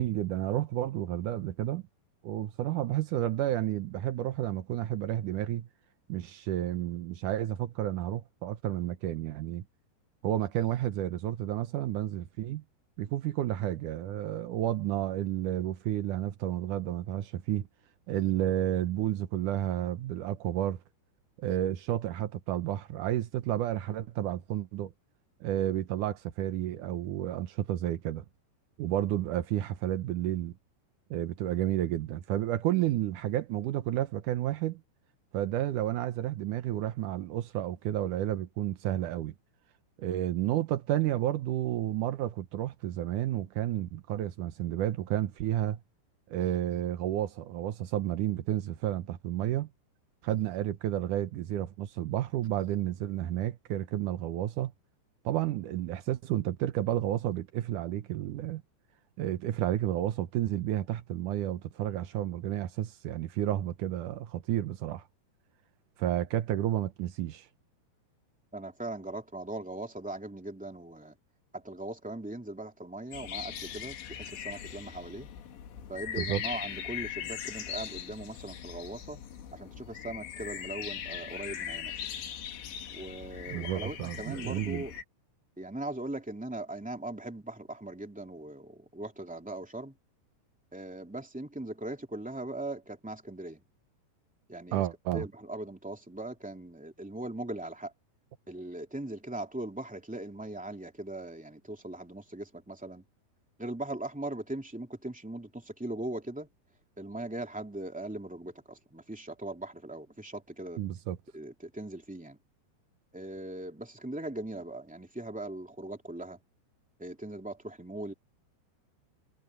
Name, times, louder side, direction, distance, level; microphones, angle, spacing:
voice 1, 0.0-1.8 2.2-5.7 6.1-9.6 10.2-12.6 13.0-17.7 18.1-20.8 21.4-24.9 25.4-28.3 28.8-30.6 31.1-34.8 35.3-39.3 40.0-45.8 46.3-49.7 50.2-54.7 55.2-58.6 59.2-65.0 66.0-67.5 76.2-76.4 83.5-84.8 94.7-95.2 110.8-111.2, right 12 dB, 90° right, 1.8 m, -31 dB
voice 2, 68.5-71.2 71.5-75.3 75.9-79.2 79.5-81.9 82.9-85.0 85.6-89.9 90.7-93.6 94.5-94.8 95.1-97.9 98.5-103.0 103.6-106.5 107.0-110.8 111.3-112.4 113.1-116.4 117.0-118.1, right 1 dB, 5° right, 1.8 m, -40 dB
sound 1, 73.1-85.0, left 9 dB, 75° left, 4.5 m, -40 dB
omnidirectional pair, 5.1 m